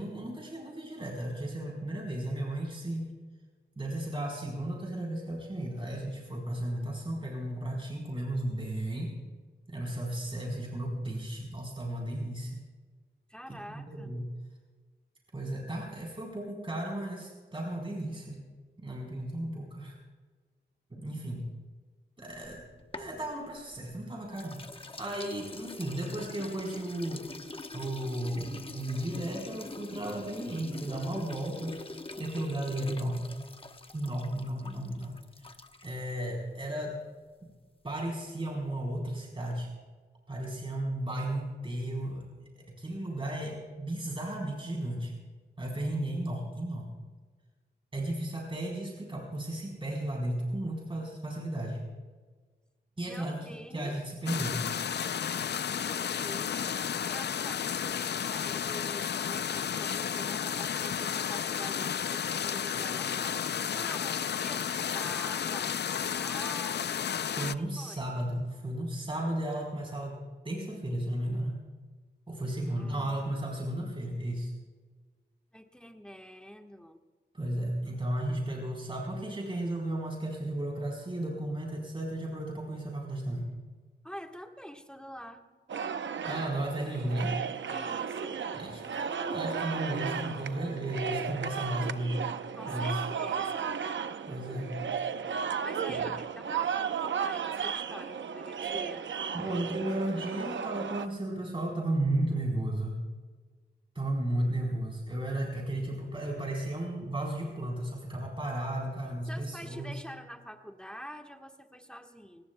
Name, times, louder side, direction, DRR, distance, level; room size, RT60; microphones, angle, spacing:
voice 1, 0.0-3.1 3.8-9.1 9.7-12.6 13.7-14.2 15.3-18.4 18.8-19.9 20.9-21.5 22.2-22.6 22.9-27.2 27.7-33.3 33.9-35.5 35.8-37.0 37.8-39.7 40.3-42.3 42.8-45.1 45.6-46.9 47.9-51.8 53.0-53.5 53.7-54.6 67.4-70.2 70.4-71.6 72.3-74.5 77.3-83.5 86.2-87.3 88.5-92.2 92.7-93.0 94.3-94.7 95.9-96.0 99.3-103.0 103.9-109.9, right 1 dB, 25° right, -2 dB, 3.8 m, -34 dB
voice 2, 13.3-14.1 53.1-54.0 55.8-56.8 57.1-67.0 67.3-68.0 72.8-73.4 75.5-77.0 84.0-85.4 87.7-88.5 92.5-93.7 95.6-99.0 109.3-112.5, equal, 5° left, 3 dB, 1.2 m, -46 dB
sound 1, 22.3-23.9 24.4-36.1, left 3 dB, 30° left, 1.0 m, -45 dB
sound 2, 54.3-67.5, left 8 dB, 60° left, 0.4 m, -32 dB
sound 3, 85.7-101.1, right 7 dB, 75° right, 0.7 m, -34 dB
25.0 x 19.0 x 2.2 m, 1.4 s
wide cardioid pair, 115°, 19 cm